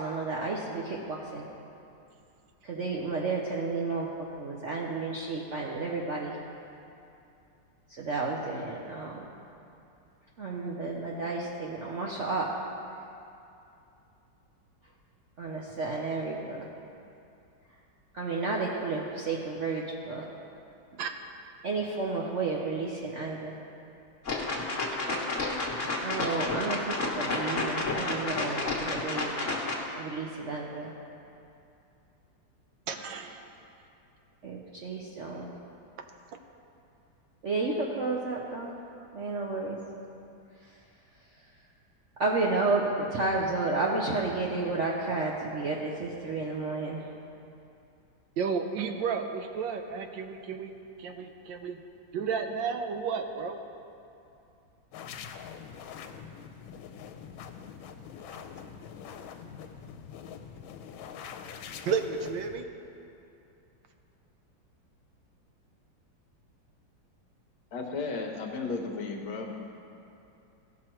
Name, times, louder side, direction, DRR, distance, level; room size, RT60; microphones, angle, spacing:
voice 1, 0.0-1.5 2.6-6.4 7.9-9.3 10.4-12.5 15.4-16.7 18.1-20.2 21.6-23.6 26.0-29.3 29.9-30.9 34.4-35.5 37.4-38.7 39.1-39.8 40.6-40.8 42.2-47.1, right 3 dB, 55° right, -2 dB, 0.8 m, -31 dB
sound 1, 24.3-29.8, left 2 dB, 45° left, 1.4 m, -31 dB
voice 2, 32.9-33.5 48.4-50.7 51.0-51.8 52.1-53.6 61.9-62.7, right 6 dB, 75° right, 6 dB, 1.3 m, -32 dB
sound 2, 54.9-62.6, left 7 dB, 85° left, 1.4 m, -44 dB
voice 3, 67.7-69.5, left 4 dB, 65° left, 2 dB, 1.4 m, -34 dB
16.0 x 6.2 x 4.4 m, 2.7 s
omnidirectional pair, 2.1 m